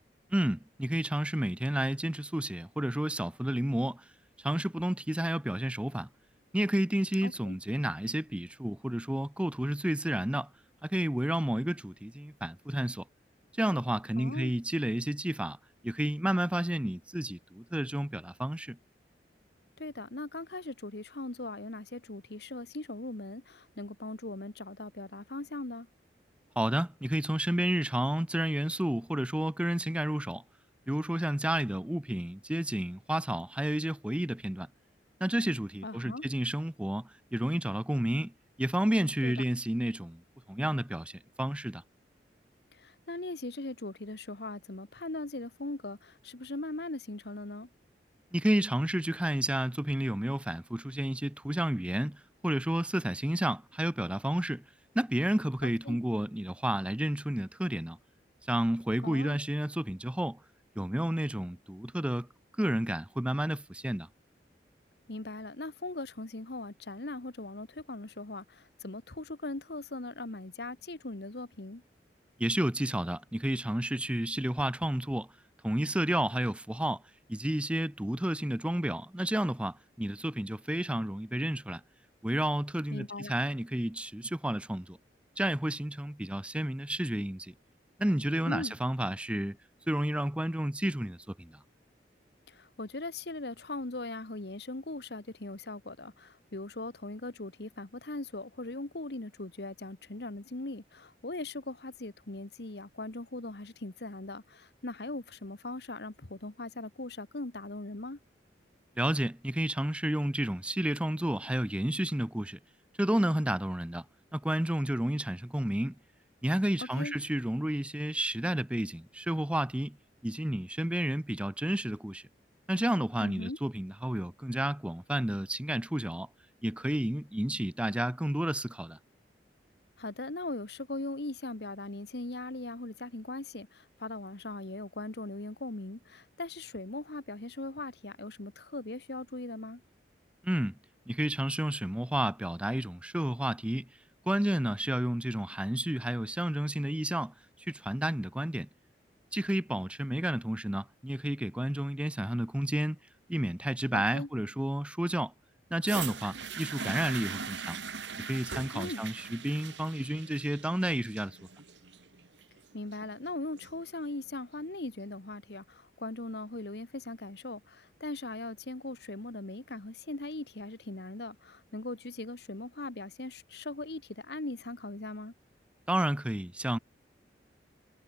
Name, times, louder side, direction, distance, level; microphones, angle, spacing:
voice 1, 0.3-4.1 4.4-6.1 6.5-10.5 10.8-13.1 13.5-15.6 15.8-18.8 26.6-30.4 30.9-34.7 35.2-40.2 40.5-41.8 48.3-54.6 54.9-58.0 58.4-60.4 60.8-62.3 62.6-64.1 72.4-75.3 75.6-77.0 77.3-81.8 82.2-85.0 85.4-87.5 88.0-89.6 89.9-91.6 109.0-112.6 113.0-114.0 114.3-116.0 116.4-120.0 120.2-122.2 122.7-126.3 126.6-129.0 140.4-140.8 141.1-143.9 144.3-148.7 149.3-153.0 153.3-155.3 155.7-157.8 158.2-161.4 175.9-176.8, right 1 dB, 5° right, 0.5 m, -31 dB
voice 2, 7.2-7.6 14.2-14.5 19.8-25.9 35.8-36.2 39.2-39.3 42.7-47.7 55.6-56.0 59.0-59.4 65.1-71.8 82.9-83.3 88.5-88.7 92.5-108.2 116.8-117.1 123.2-123.6 130.0-139.8 153.9-154.3 158.7-159.0 162.7-175.3, left 2 dB, 65° left, 1.4 m, -40 dB
sound 1, 155.8-163.8 164.6-164.7, right 6 dB, 90° right, 2.8 m, -40 dB
head